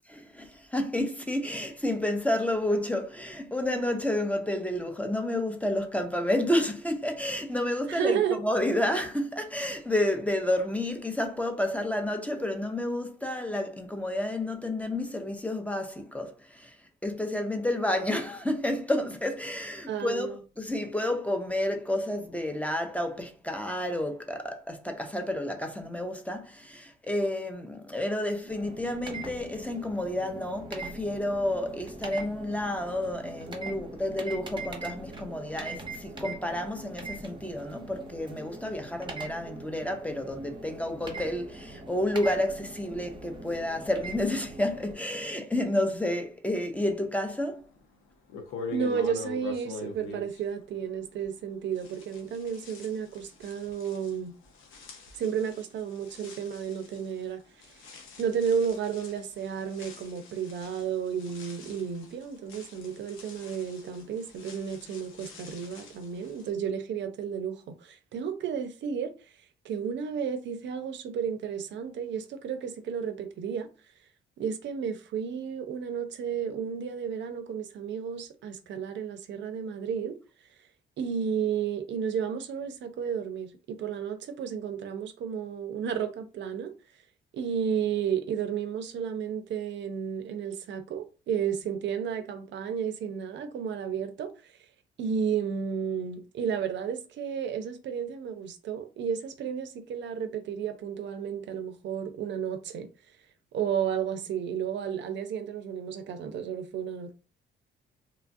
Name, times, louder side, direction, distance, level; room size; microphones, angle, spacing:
voice 1, 0.1-16.8 17.0-47.6, left 1 dB, 5° left, 0.6 m, -30 dB
voice 2, 7.9-8.4 19.9-20.4 48.7-54.3 55.1-57.4 58.2-69.1 69.6-73.7 74.4-80.2 81.0-86.7 87.3-94.5 95.0-102.9 103.5-107.1, right 7 dB, 65° right, 0.5 m, -32 dB
sound 1, 28.5-44.9, right 2 dB, 25° right, 0.9 m, -42 dB
sound 2, 47.8-47.9 48.3-51.4 51.7-66.5, left 4 dB, 85° left, 0.8 m, -45 dB
2.9 x 2.4 x 2.5 m
cardioid pair, 90°, 20 cm